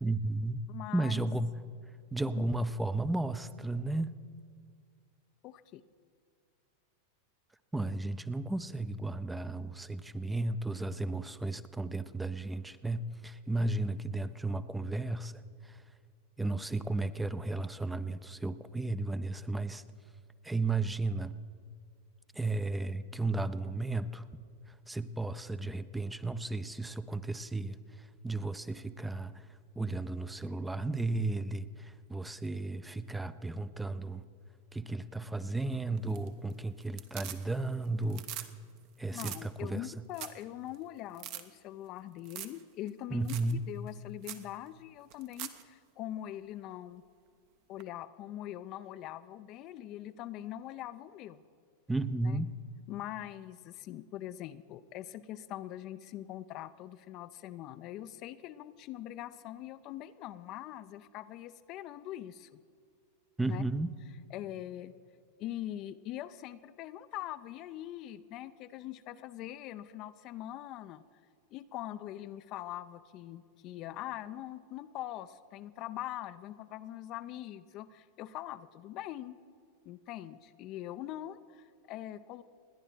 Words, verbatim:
Uhum. Mas de Mas algum de alguma forma mostra, né. por quê? Ué, a gente não consegue guardar os sentimentos, as emoções que estão dentro da gente, né. Imagina que dentro de uma conversa, eu não sei como é que era o relacionamento seu com ele, Vanessa, mas, eh, imagina, eh, que um dado momento, você possa de repente, não sei se isso acontecia, de você ficar olhando no celular dele, você ficar perguntando o que que ele está fazendo, com quem que ele está lidando, eh, se ele está Não, eu conversando. nunca eu não olhava o celular dele, ele também nunca me Uhum, deu essa liberdade e eu também, como ele não olhar como eu não olhava o dele, ele também não olhava o meu, né. uhum, Mas, assim, por exemplo, essa questão da gente se encontrar todo final de semana, eu sei que ele não tinha obrigação e eu também não, mas eu ficava aí esperando isso, né. uhum, Eh, e e eu sempre perguntava: "E aí, né, o que que a gente vai fazer no final de semana?". E quando ele me falava que que ia: "Ah, não não posso, tenho trabalho, vou encontrar com os meus amigos", eu eu falava: "Tudo bem", entende. E eu não, eh,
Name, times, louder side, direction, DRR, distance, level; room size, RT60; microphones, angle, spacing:
voice 1, 0.0-0.7 0.9-1.6 2.1-4.2 7.7-15.8 16.4-19.8 20.4-21.3 22.3-24.3 24.9-29.4 29.8-34.2 34.7-38.5 39.0-39.9 43.1-43.6 51.9-52.5 63.4-63.9, right 2 dB, 5° right, 13 dB, 0.6 m, -34 dB
voice 2, 0.7-1.2 2.4-2.5 5.4-5.8 39.1-47.0 47.7-51.4 52.2-52.4 52.9-62.6 63.5-63.6 64.3-64.9 65.4-71.0 71.5-79.4 79.9-82.4, left 13 dB, 40° left, 12 dB, 0.5 m, -43 dB
sound 1, 36.0-36.5 36.8-37.7 38.0-38.5 38.8-38.9 39.1-39.4 39.8-39.9 40.1-40.4 40.7-40.8 41.1-41.4 42.2-42.6 42.9-43.0 43.3-43.5 43.9-44.0 44.2-44.4 45.1-45.6 47.8-47.9, right 11 dB, 45° right, 0.9 m, -42 dB
28.5 x 11.0 x 3.8 m, 2.2 s
figure-of-eight pair, 90°, 0 cm